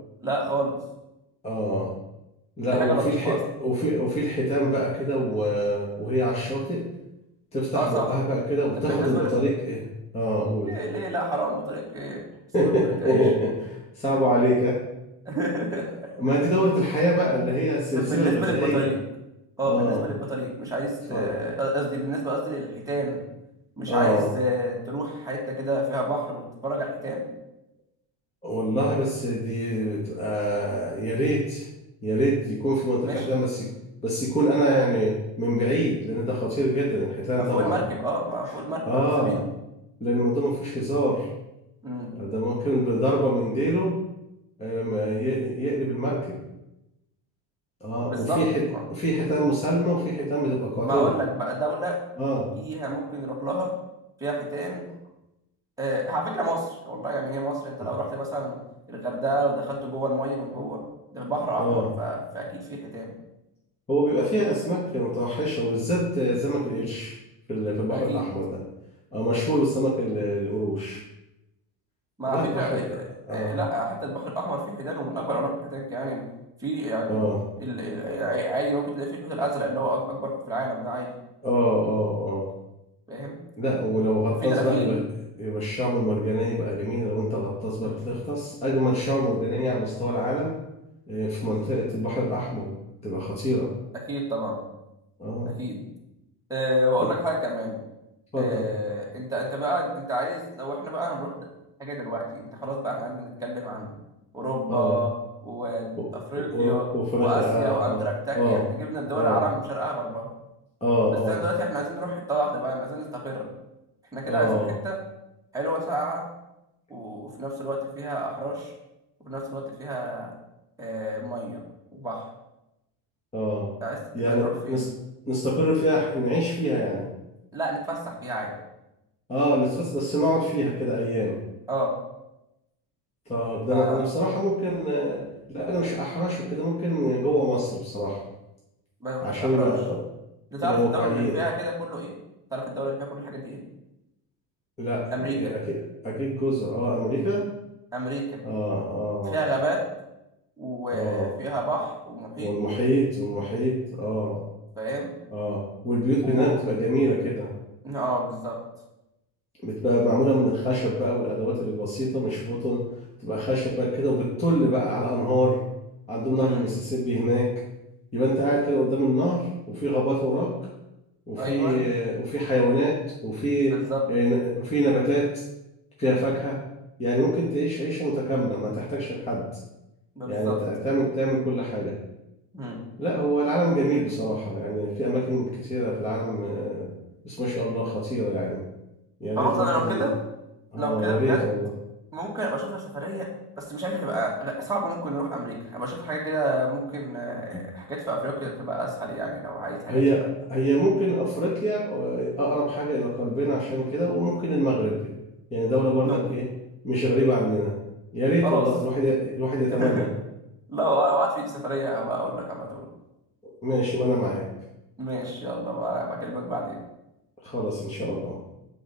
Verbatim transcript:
لا خالص. اه. لا، دي حاجه وفي لطيفه الح... اصلا. وفي وفي الحيتان بقى كده و... وهي على الشاطئ اه تفتح بقها صح. بقى كده وتاخد بالنسبه لي البطاريق صح. ايه. اه، قول. ليه ليه لا حرام، بطريق ايه، سيب البطريق تعيش. صعب عليك ها؟ ما دي دورة الحياة بقى اللي هي السلسلة بالنسبه الغذائية. للبطاريق، اه بالنسبه اه. للبطاريق مش عايز اه. ت- قصدي بالنسبه قصدي للحيتان، مش عايز اه آه، تروح حته كده فيها بحر وتتفرج على الحيتان. والله، بس دي بتبقى، يا ريت، يا ريت يكون في منطقة ماشي. حيتان، بس بس يكون انا يعني من بعيد، لان ده خطير جدا الحيتان فوق طبعا. المركب، اه ما فوق المركب ولا في السفينه. اه، لان الموضوع ما فيهوش هزار. امم. ده ممكن بضربة من ديله آه، ما ي- يقلب المركب. اه، وفي بالظبط. حت... في حيتان مسالمة وفي حيتان بتبقى ما اقول قاتلة. لك بقى دوله اه. فيها ممكن نروح لها، فيها حيتان. آه على فكره مصر والله، يعني هي مصر، انت لو رحت مثلا الغردقه ودخلت جوه الميه من جوه، ده البحر احمر، اه، ف... فاكيد في حيتان. هو بيبقى فيها أسماك متوحشة، وبالذات سمك القرش في ال- في البحر اكيد. الأحمر ده. آه، مشهور بالسمك ال- القروش. ما على لا، فكره البحر ال- آه, آه آه لا حتى البحر الاحمر فيه حيتان، ومن اكبر انواع الحيتان كمان. في يعني آه ال... ال- عادي ممكن تلاقي فيه الحوت الازرق اللي هو أك- اكبر حوت في العالم، ده عادي. آه آه آه فاهم. لا، ولو وفي غطاس بقى يبقى، دلافين. يبقى الشعب المرجانية بقى جميلة. لو أنت غطاس بقى بتغطس أجمل شعب مرجانية على مستوى العالم آه، في منطقة البحر الأحمر، تبقى خطيرة. اكيد طبعا. آه. اكيد. أه واقول لك حاجه كمان. اتفضل. أه انت انت بقى انت عايز، لو احنا بقى هنروح د- حاجه دلوقتي، انت خلاص بقى احنا قعدنا نتكلم عن آه اوروبا و- و- وافريقيا وفي واسيا آه آه وانتاركتيكا، احنا آه جبنا الدول العالم آه من شرقها لغربها. آه بس احنا آه دلوقتي احنا عايزين نروح حته واحده بقى، عايزين نستقر. احنا كده عايزين آه حته حلوه ساقعه، وفي نفس الوقت فيها احراش، وفي نفس الوقت فيها أه ميه وبحر. اه، انت عايز عايز يعني تروح فين؟ نس... نستقر فيها، نعيش فيها يعني. لا نتفسح فيها عادي. اه، نتفس بس نقعد فيها كده ايام. اه. طب ده انا انا بصراحة ممكن آه، لا، انا مش احرش وكده، ممكن جوه مصر بصراحة، ما ما فيش عشان احراج. نبقى انت نبقى تعرف الدولة اللي فيها واقعيين. كده كله ايه؟ تعرف الدولة اللي فيها كل الحاجات دي ايه؟ لا، امريكا. إيه، اكيد اكيد جزر اه امريكا. امريكا اه اه فيها غابات اه وفيها بحر ومحيط. والمحيط والمحيط اه فاهم. اه والبيوت بينها و بتبقى جميلة كده، اه بالظبط. بتبقى معمولة من الخشب بقى والأدوات البسيطة، مش بطن، تبقى خشب بقى كده، وبتطل بقى على الأنهار. عندهم نهر امم. المسيسيبي هناك، يبقى أنت قاعد كده قدام النهر، وفي غابات وراك، وفي ايوه وفي حيوانات، وفي بالظبط. وفي نباتات فيها فاكهة. يعني ممكن تعيش عيشة متكاملة، ما تحتاجش لحد، يعني ت- بالظبط. تعمل تعمل كل حاجة. امم. لا، هو العالم جميل بصراحة، يعني في أماكن كتيرة في العالم آه، بس ما شاء الله خطيرة يعني. يا ريت خلاص انا لو الواحد كده، ي... لو اه، كده يا ريت بجد والله. ممكن ابقى اشوف لك سفرية، بس مش عارف هتبقى غ- صعب. ممكن نروح امريكا، ابقى اشوف حاجة كده، ممكن آه، حاجات في افريقيا تبقى اسهل، يعني لو عايز حاجة هي كده. هي ممكن افريقيا اقرب حاجه الى قلبنا عشان كده، وممكن المغرب، يعني دوله برضك ايه، مش غريبه عننا. يا ريت والله، خلاص. الواحد الواحد يتمنى. لا وقت في سفرية أبقى أقول لك على طول. ماشي، وانا معاك. ماشي يلا بقى، بكلمك بعدين. خلاص ان شاء الله.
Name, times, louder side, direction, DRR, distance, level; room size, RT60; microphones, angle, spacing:
voice 1, 0.2-0.8 2.6-3.4 7.7-8.1 8.7-9.4 10.6-12.2 12.6-13.2 15.2-15.9 17.9-19.0 19.6-23.2 23.8-27.2 33.0-33.2 37.3-39.4 41.8-42.1 48.1-48.4 48.7-48.8 50.8-52.0 52.5-53.7 54.2-54.9 55.8-58.6 58.9-60.8 61.1-63.2 67.9-68.3 72.2-72.8 73.3-76.2 76.6-77.3 77.6-81.1 83.1-83.4 84.4-85.0 87.8-88.0 94.1-94.6 95.4-95.9 96.5-97.8 98.4-101.5 101.8-103.9 104.3-105.1 105.4-106.9 107.2-110.3 111.3-113.5 114.1-115.0 115.5-116.2 116.9-118.7 119.2-120.3 120.8-121.6 121.9-122.2 123.8-124.9 127.5-128.5 131.7-131.9 133.7-134.0 139.0-139.7 140.5-142.2 142.5-143.6 145.1-145.5 147.9-148.4 149.3-149.8 150.6-152.5 154.8-155.1 156.2-156.6 157.8-158.6 166.4-166.7 171.4-171.8 173.7-174.0 176.2-176.4 180.1-180.6 182.5-182.8 189.3-190.1 190.7-191.4 192.1-193.3 193.6-200.2 206.0-206.2 208.4-208.7 209.7-210.1 210.7-212.8 215.0-216.8, right 1 dB, 10° right, -3 dB, 1.4 m, -29 dB
voice 2, 1.4-1.9 2.6-6.8 7.5-9.8 10.1-10.7 12.5-14.8 16.2-18.9 19.7-20.0 21.1-21.3 23.9-24.3 28.4-31.7 32.0-33.7 34.0-37.8 38.9-39.4 40.0-41.3 42.1-43.9 44.6-46.4 47.8-48.6 48.9-51.1 52.2-52.5 61.6-61.9 63.9-67.1 67.5-68.6 69.1-71.0 72.3-73.0 73.3-73.6 77.1-77.4 81.4-82.5 83.6-85.0 85.4-90.6 91.1-92.7 93.0-93.7 95.2-95.5 97.0-97.1 98.3-98.7 104.7-105.0 106.0-106.1 106.4-108.0 108.3-108.6 109.1-109.4 110.8-111.4 114.2-114.7 123.3-123.7 124.1-124.9 125.3-127.1 129.3-131.4 133.3-135.3 135.5-138.2 139.2-140.0 140.6-141.4 144.8-147.5 148.4-149.4 150.9-151.3 152.4-154.4 155.3-157.5 159.6-162.8 163.2-165.6 166.1-167.5 168.1-170.5 171.3-175.4 176.0-176.6 177.0-179.5 180.3-182.0 183.0-186.9 187.2-188.6 189.2-190.0 190.7-191.7 197.5-197.6 199.9-200.2 200.5-205.1 205.5-206.5 206.8-207.8 208.1-210.1 213.6-214.5 217.4-218.4, equal, 15° left, -4 dB, 1.1 m, -25 dB
7.9 x 4.0 x 5.3 m, 0.90 s
cardioid pair, 170°, 43 cm